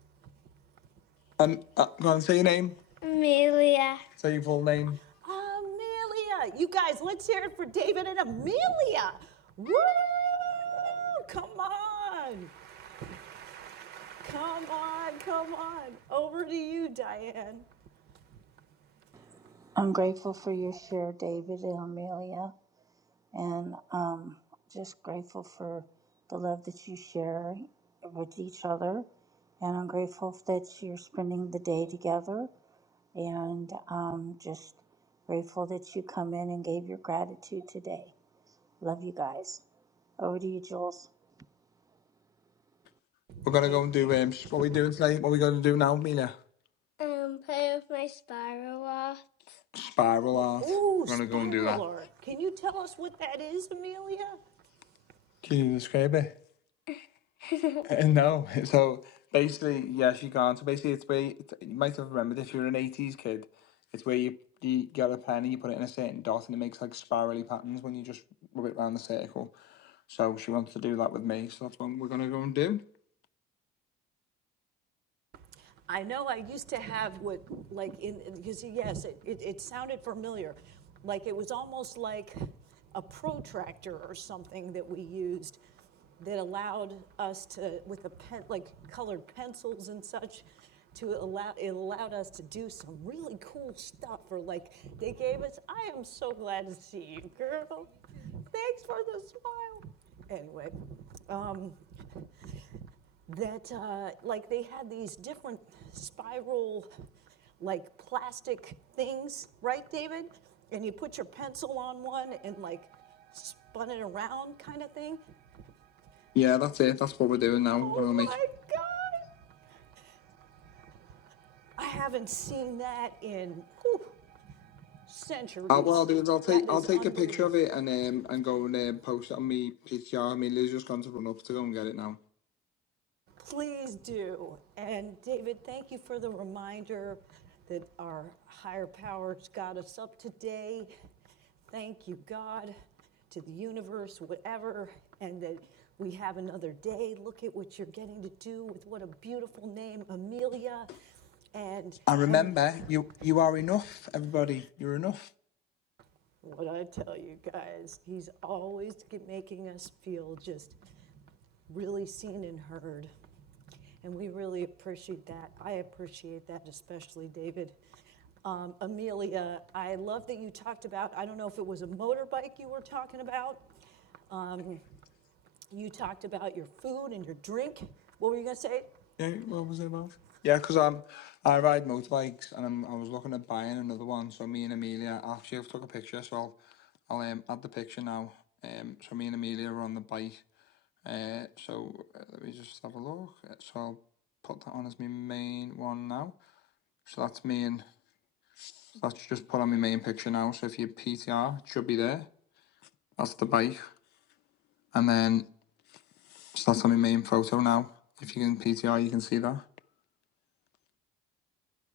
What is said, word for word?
Um, uh, go on, say your name. Amelia. Say your full name. Amelia. You guys, let's hear it for David and Amelia. Woo! Come on. Come on, come on. Over to you, Diane. I'm grateful for your share, David and Amelia. And um, just grateful for the love that you share with each other. And I'm grateful that you're spending the day together. And um, just grateful that you come in and gave your gratitude today. Love you guys. Over to you, Jules. We're going to go and do, um, what are we doing today? What are we going to do now, Amelia? Um, play with my spiral art. Spiral art. Ooh, we're going to go and do that. Art. Can you tell us what that is, Amelia? Can you describe it? uh, no. So basically, yes, you can. So basically, it's where you, you might have remembered if you're an eighties kid. It's where you you get a pen and you put it in a certain dot and it makes like spirally patterns when you just rub it around the circle. So she wants to do that with me. So that's what we're going to go and do. I know I used to have what, like, in because, yes, it, it, it sounded familiar. Like it was almost like a protractor or something that we used that allowed us to, with a pen, like colored pencils and such, to allow, it allowed us to do some really cool stuff. Or like they gave us, I am so glad to see you, girl. Thanks for the smile. Anyway, um, that uh, like they had these different spiral, like plastic things, right, David? And you put your pencil on one and like spun it around kind of thing. Yeah, that's it. That's what we're doing now. Oh we're my God. I haven't seen that in whew, centuries. Uh, what I'll do is I'll take I'll take a picture of it and um and go and um, post it on me P T R. I mean, Liz just gone to run up to go and get it now. Please do. And David, thank you for the reminder that our higher powers got us up today. Thank you, God, to the universe, whatever, and that we have another day. Look at what you're getting to do with what a beautiful name, Amelia. And I remember, and, you you are enough, everybody. You're enough. What I tell you guys, he's always making us feel just really seen and heard. And we really appreciate that. I appreciate that, especially David. Um, Amelia, I love that you talked about, I don't know if it was a motorbike you were talking about. Um, you talked about your food and your drink. What were you going to say? Yeah, what was it about? Yeah, because um, I ride motorbikes and I'm, I was looking at buying another one. So me and Amelia, actually I've took a picture, so I'll, I'll um, add the picture now. Um, so me and Amelia are on the bike. Uh, so uh, let me just have a look. So I'll put that on as my main one now. So that's me and that's just put on my main picture now. So if you P T R, it should be there. That's the bike. And then so that's on my main photo now. If you can P T R, you can see that.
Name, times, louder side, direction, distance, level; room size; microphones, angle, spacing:
voice 1, 1.4-2.7 3.0-5.0 43.5-46.4 47.0-49.2 49.7-50.7 51.1-51.8 55.4-56.3 56.9-57.1 57.4-59.0 59.3-63.4 63.9-64.4 64.6-68.2 68.5-69.5 70.1-72.8 116.3-118.3 125.7-132.2 152.1-155.3 179.2-180.1 180.4-186.5 187.1-188.3 188.6-190.4 191.1-193.3 193.6-194.0 194.4-196.3 197.1-197.8 198.6-198.7 199.0-202.3 203.2-203.9 204.9-205.5 206.3-207.9 208.2-209.6, left 13 dB, 70° left, 0.5 m, -29 dB
voice 2, 5.2-17.6 18.3-18.4 43.3-43.8 44.7-44.8 50.3-54.4 75.3-82.5 82.9-85.9 86.2-102.9 103.3-107.1 107.6-116.4 117.8-119.8 121.5-125.9 126.5-127.5 133.4-141.1 141.7-142.8 143.3-145.6 146.0-151.2 151.5-151.9 152.3-152.5 156.4-161.1 161.7-163.2 163.7-168.2 168.4-174.0 174.3-174.8 175.7-177.9 178.2-178.8 180.3-180.4, right 9 dB, 70° right, 0.7 m, -36 dB
voice 3, 19.1-22.5 23.3-24.3 24.7-25.8 26.3-27.7 28.0-29.0 29.6-32.5 33.1-34.7 35.3-38.1 38.8-39.6 40.2-41.1, right 4 dB, 20° right, 0.5 m, -34 dB
11.5 x 10.0 x 4.8 m
supercardioid pair, 80°, 18 cm